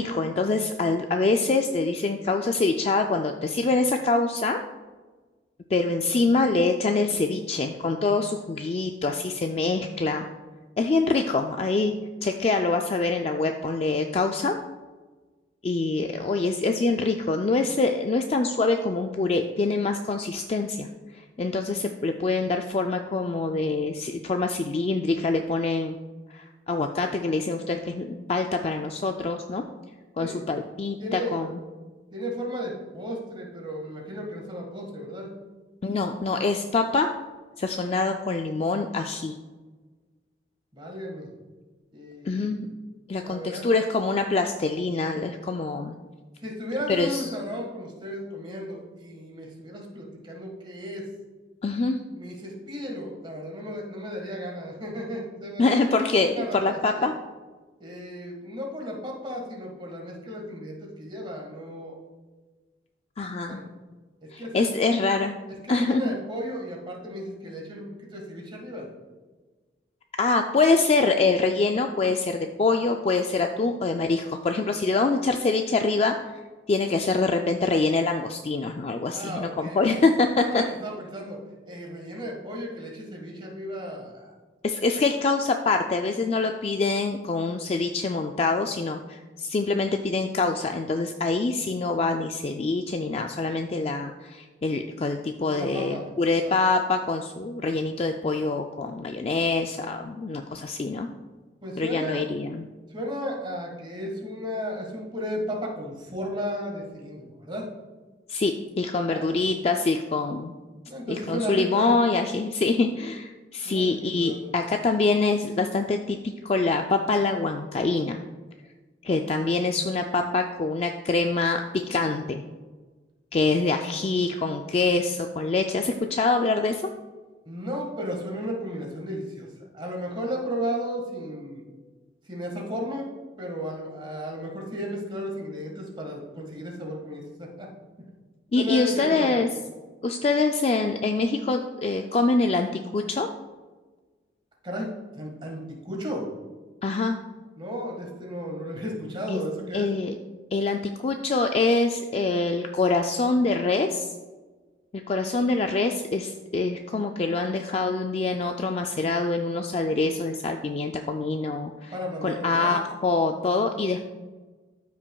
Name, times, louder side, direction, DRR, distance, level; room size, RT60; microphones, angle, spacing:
voice 1, 0.0-4.6 5.7-10.3 10.8-11.9 12.2-14.6 15.6-26.0 26.3-29.6 30.2-31.5 35.8-37.1 37.6-39.4 42.2-42.7 43.1-45.9 46.9-47.3 51.6-52.0 55.6-57.1 63.2-63.6 64.3-65.4 65.7-66.1 70.2-76.1 76.7-80.6 84.6-101.1 101.8-102.7 108.3-110.5 111.1-116.2 116.4-118.2 119.0-121.6 121.9-122.4 123.3-126.8 138.5-139.5 140.0-143.3 146.8-147.2 149.3-149.4 149.7-150.1 150.5-154.1 155.1-161.9 162.2-164.1, left 3 dB, 35° left, 5 dB, 0.3 m, -25 dB
voice 2, 31.0-31.4 32.1-35.3 40.7-41.3 41.9-42.6 43.3-43.9 46.4-51.1 52.1-55.7 56.3-57.1 57.8-62.0 63.5-63.7 64.2-64.7 65.5-68.9 79.1-80.0 80.5-84.3 95.3-96.1 96.4-96.5 101.6-102.3 102.9-107.7 109.0-109.5 110.9-111.9 113.6-114.5 127.4-129.5 129.7-131.7 132.3-133.1 133.4-137.7 138.5-139.4 144.6-146.3 147.6-149.9 161.9-162.7, equal, 30° right, 0 dB, 1.6 m, -34 dB
13.0 x 5.9 x 2.3 m, 1.3 s
head